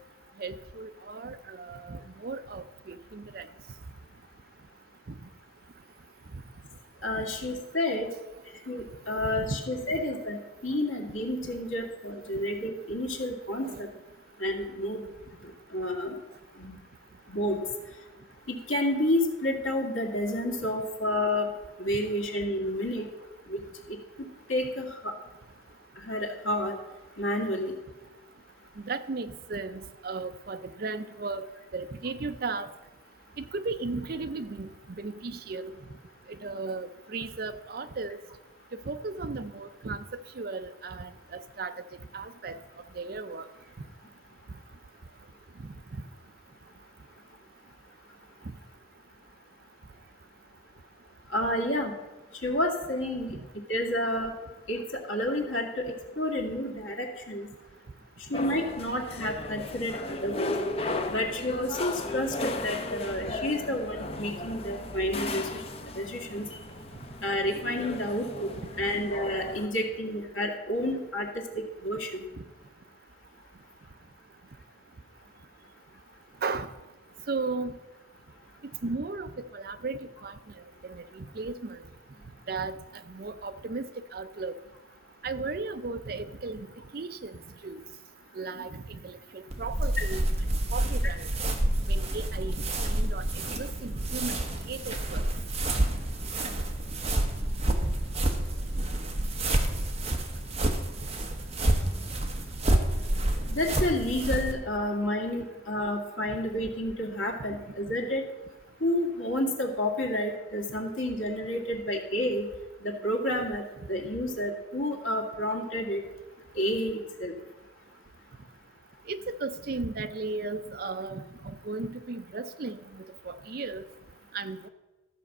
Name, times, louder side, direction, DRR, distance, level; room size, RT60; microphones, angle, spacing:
voice 1, 0.4-3.5 7.1-7.2 9.2-9.6 9.9-10.0 13.6-13.8 28.8-31.5 31.7-32.7 33.4-34.7 35.0-35.7 36.3-38.2 38.9-41.8 42.1-42.6 43.0-43.5 45.6-46.0 53.3-53.4 70.8-70.9 76.4-76.7 77.3-77.7 78.8-80.3 80.8-81.8 82.5-82.8 83.1-84.5 85.2-86.7 86.9-87.4 87.6-87.8 88.3-90.2 90.7-91.3 91.9-94.4 94.7-95.3 119.1-123.8 124.3-124.7, right 3 dB, 50° right, 12 dB, 0.5 m, -36 dB
voice 2, 7.0-8.1 8.7-13.9 14.4-16.1 16.6-16.8 17.3-17.6 18.5-21.5 21.8-23.1 23.5-23.6 24.2-25.1 26.0-26.7 27.2-27.7 51.3-51.9 52.4-53.4 53.7-54.3 54.7-57.5 58.2-60.5 61.1-66.4 67.2-72.3 90.0-90.1 103.5-108.3 108.8-112.5 112.8-113.6 113.9-116.0 116.5-117.3, left 1 dB, 85° left, 2 dB, 1.9 m, -30 dB
sound 1, 58.3-69.7, left 2 dB, 30° left, 0.7 m, -36 dB
sound 2, 89.5-104.5, right 1 dB, 30° right, 1.0 m, -28 dB
13.0 x 5.2 x 7.2 m, 1.2 s
head